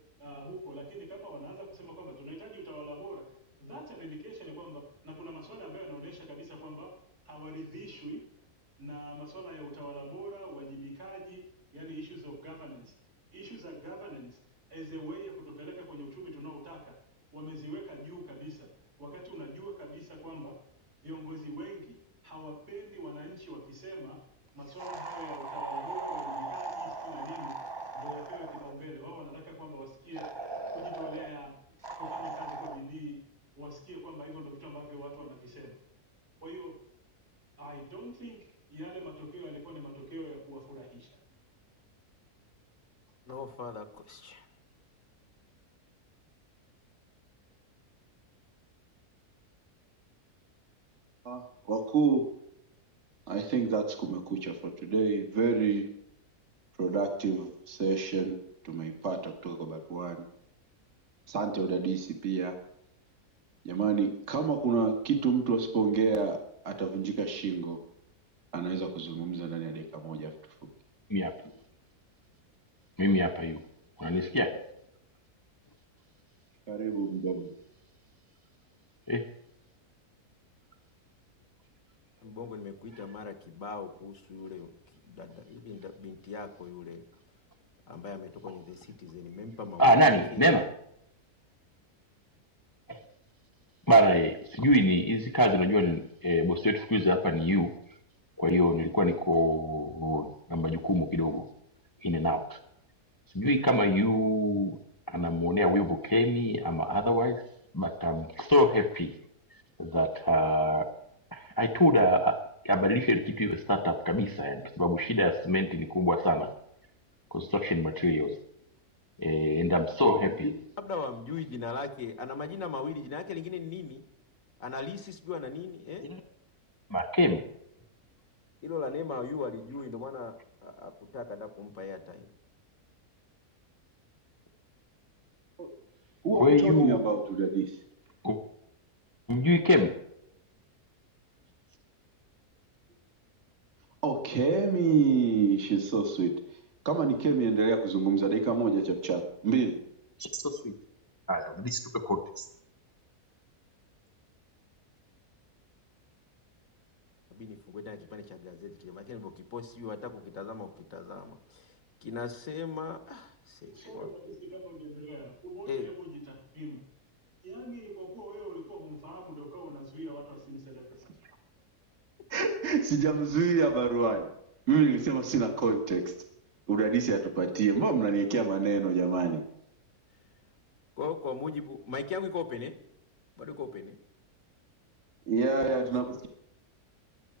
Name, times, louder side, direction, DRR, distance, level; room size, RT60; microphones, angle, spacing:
voice 1, 0.2-3.2 3.6-6.9 7.2-8.2 8.8-11.4 11.7-12.9 13.3-14.4 14.7-16.9 17.3-18.7 19.0-20.6 21.0-22.0 22.2-24.2 24.5-27.5 27.9-30.3 30.7-31.6 32.0-33.2 33.6-35.7 36.4-36.7 37.6-38.4 38.7-41.1 163.6-166.8 167.4-171.1, right 1 dB, 80° right, -4 dB, 7.3 m, -44 dB
sound 1, 24.8-28.8 30.2-31.3 31.8-32.8, right 3 dB, 25° right, 0.7 m, -39 dB
voice 2, 43.3-44.5 82.2-84.7 85.0-87.0 87.9-90.4 120.8-124.0 124.6-126.1 128.6-132.3 157.3-161.8 162.0-164.1 165.7-165.9 181.0-182.8 183.4-184.0 185.6-186.2, left 5 dB, 60° left, 10 dB, 1.6 m, -39 dB
voice 3, 51.3-52.3 53.3-55.9 56.8-58.4 58.6-60.2 61.3-62.6 63.7-66.4 66.6-67.8 68.5-70.3 76.7-77.5 135.6-135.7 136.2-137.7 144.0-146.4 146.9-149.8 172.3-174.3 174.7-176.1 176.7-179.4 185.3-186.3, right 5 dB, 45° right, 5 dB, 1.9 m, -28 dB
voice 4, 73.0-73.6 74.0-74.6 79.1-79.2 89.8-90.7 92.9-93.0 93.9-97.7 98.4-101.5 102.0-102.6 103.3-104.8 105.1-107.4 107.7-109.1 109.8-110.9 111.3-112.4 112.6-116.5 117.3-118.3 119.2-120.6 126.0-126.2 126.9-127.4 136.3-137.2 138.2-138.4 139.3-140.0 150.2-150.7 151.3-152.5, equal, 15° left, 4 dB, 1.1 m, -25 dB
22.5 x 8.3 x 4.6 m, 0.74 s
omnidirectional pair, 1.6 m